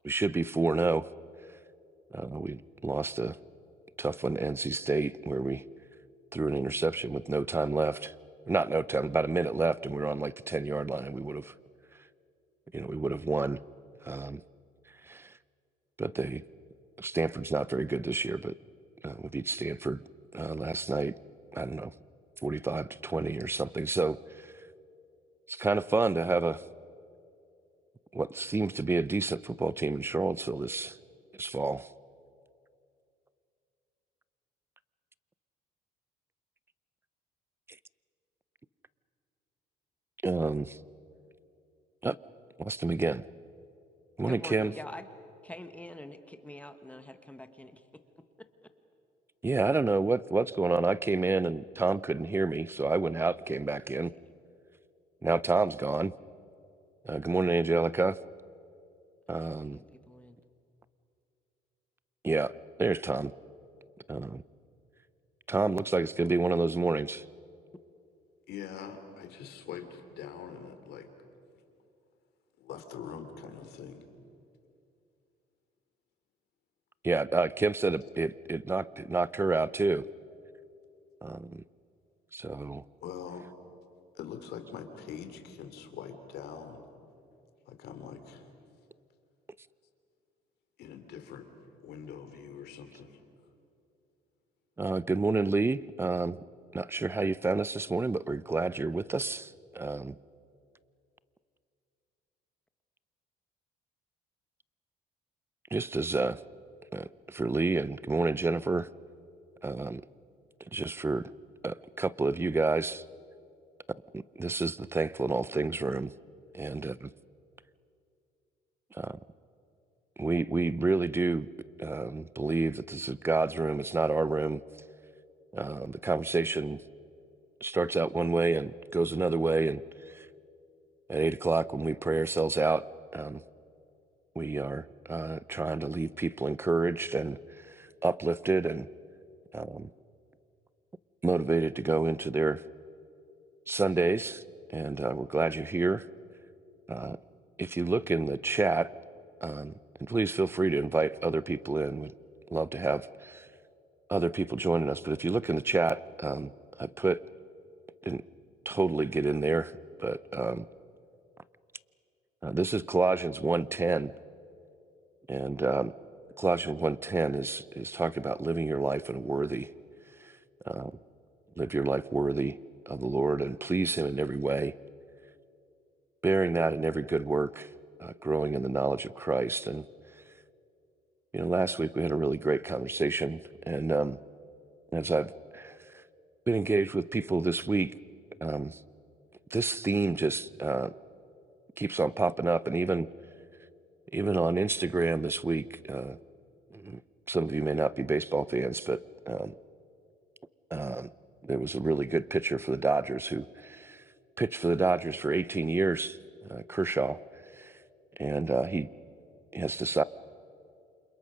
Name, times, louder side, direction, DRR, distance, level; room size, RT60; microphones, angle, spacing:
voice 1, 0.0-1.1 2.1-3.4 4.0-5.6 6.3-8.1 8.5-11.5 12.7-13.6 14.0-14.4 15.1-15.3 16.0-16.4 17.0-18.5 19.0-20.0 20.3-21.1 21.5-21.9 22.4-24.5 25.5-26.6 28.1-31.0 31.4-31.9 40.2-40.8 42.0-42.2 42.6-43.2 44.2-44.7 49.4-54.1 55.2-56.1 57.0-58.2 59.3-59.8 62.2-62.5 62.8-63.3 64.1-64.4 65.5-67.2 77.0-80.1 81.2-81.6 82.3-82.8 94.8-96.4 96.7-100.2 105.7-106.4 106.9-108.9 109.6-110.0 110.7-111.3 111.6-113.0 114.1-116.1 116.5-117.1 118.9-119.2 120.2-121.5 121.8-124.6 125.5-126.8 127.6-130.3 131.1-132.8 133.1-133.4 134.4-138.9 139.5-139.9 141.2-142.6 143.7-144.4 144.7-146.1 146.9-147.2 147.6-148.9 149.4-149.7 150.0-152.1 152.5-153.5 154.1-156.5 156.8-157.2 158.0-158.2 158.7-159.7 160.0-160.7 162.4-164.1 165.3-165.9 166.4-169.7 170.6-170.9 171.6-172.6 172.9-174.7 176.2-177.7 178.0-179.9 181.3-183.4 183.7-184.2 184.9-185.8 186.5-188.0 188.4-188.8 189.5-190.9 191.8-193.1 194.1-196.2 196.7-197.0 197.3-199.0 199.3-199.5 200.7-201.1 201.4-204.0 204.4-207.2 207.6-207.7 208.2-208.9 209.5-210.0, right 3 dB, 15° right, 19 dB, 0.5 m, -29 dB
voice 2, 44.3-45.1 45.4-47.8 48.4-48.5 59.4-60.4, left 1 dB, 10° left, 8 dB, 1.3 m, -45 dB
voice 3, 68.5-71.1 72.6-74.1 83.0-83.5 84.1-86.8 87.6-88.5 90.8-91.5 91.8-93.2, left 7 dB, 75° left, 7 dB, 3.0 m, -43 dB
29.0 x 27.0 x 6.3 m, 2.5 s
cardioid pair, 110°, 17 cm